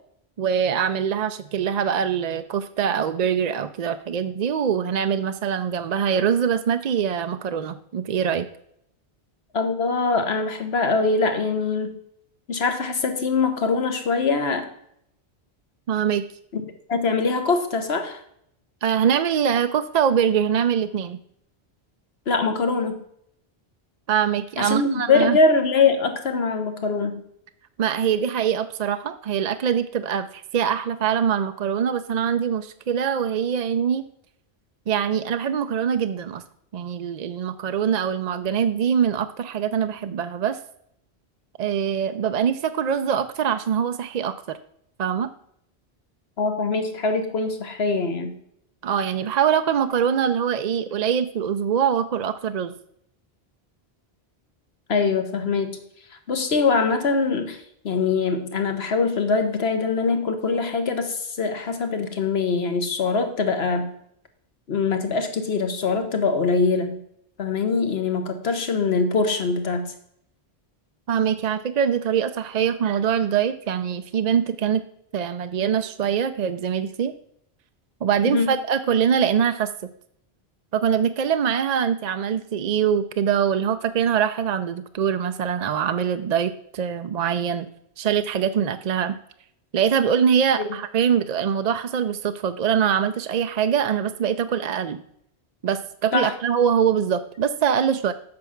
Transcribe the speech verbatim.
واعمل لها شكل لها بقى الكفتة او برجر او كده والحاجات دي، وهنعمل مثلا جنبها يا رز بسمتي يا مكرونة. انت ايه رأيك؟ الله، انا بحبها قوي. لا يعني مش عارفة، حاسة تيم مكرونة شوية. فاهمك. هتعمليها كفتة صح؟ آه هنعمل آه، كفتة وبرجر، هنعمل الاتنين. لا مكرونة. فاهمك عشان عامة. انا البرجر لايق اكتر مع المكرونة. ما هي دي حقيقة بصراحة، هي الأكلة دي بتبقى بتحسيها أحلى فعلا مع المكرونة، بس أنا عندي مشكلة وهي إني يعني أنا بحب المكرونة جدا أصلا، يعني ال- المكرونة أو المعجنات دي من أكتر حاجات أنا بحبها، بس أه ببقى نفسي أكل رز أكتر عشان هو صحي أكتر. فاهمة؟ اه فهماكي، تحاولي تكوني صحية يعني. اه يعني بحاول أكل مكرونة اللي هو إيه قليل في الأسبوع، وأكل أكتر رز. ايوه فهماكي. بصي هو عامة يعني انا بحاول في الدايت بتاعي ده ان انا اكل كل حاجة بس حسب الكمية، يعني السعرات تبقى ما تبقاش كتيرة، السعرات تبقى قليلة. فاهماني؟ يعني ما كترش من البورشن بتاعتي. فاهمك. على فكرة دي طريقة صحية في موضوع الدايت، يعني في بنت كانت مليانة شوية كانت زميلتي، وبعدين مهم. فجأة كلنا لقيناها خست، فكنا بنتكلم معاها انتي عملتي ايه وكده، واللي هو فاكرينها راحت عند دكتور مثلا او عملت دايت معين، شالت حاجات من اكلها. لقيتها بتقول ان هي حرفيا بتقول الموضوع حصل بالصدفة، بتقول انا ما عملتش اي حاجة، انا بس بقيت اكل اقل، بس تاكل صح. اكلها هو هو بالظبط بس اقل شوية.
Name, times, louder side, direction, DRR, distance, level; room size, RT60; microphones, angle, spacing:
voice 1, 0.4-8.5 15.9-16.2 18.8-21.2 24.1-25.4 27.8-34.0 34.9-36.4 36.7-40.6 41.6-44.6 45.0-45.3 48.8-52.7 71.1-74.8 75.1-77.1 78.0-79.7 80.7-87.7 88.0-89.2 89.7-95.0 95.6-98.1, right 8 dB, 55° right, 10 dB, 0.5 m, -23 dB
voice 2, 9.5-11.9 12.5-14.7 16.5-16.6 16.9-18.2 22.3-23.0 24.6-27.2 46.4-48.3 54.9-55.8 56.1-63.9 64.7-67.0 67.4-69.9 78.2-78.5 90.6-90.7 96.1-96.3, left 4 dB, 75° left, 7 dB, 1.4 m, -23 dB
8.6 x 6.1 x 5.8 m, 0.72 s
omnidirectional pair, 1.1 m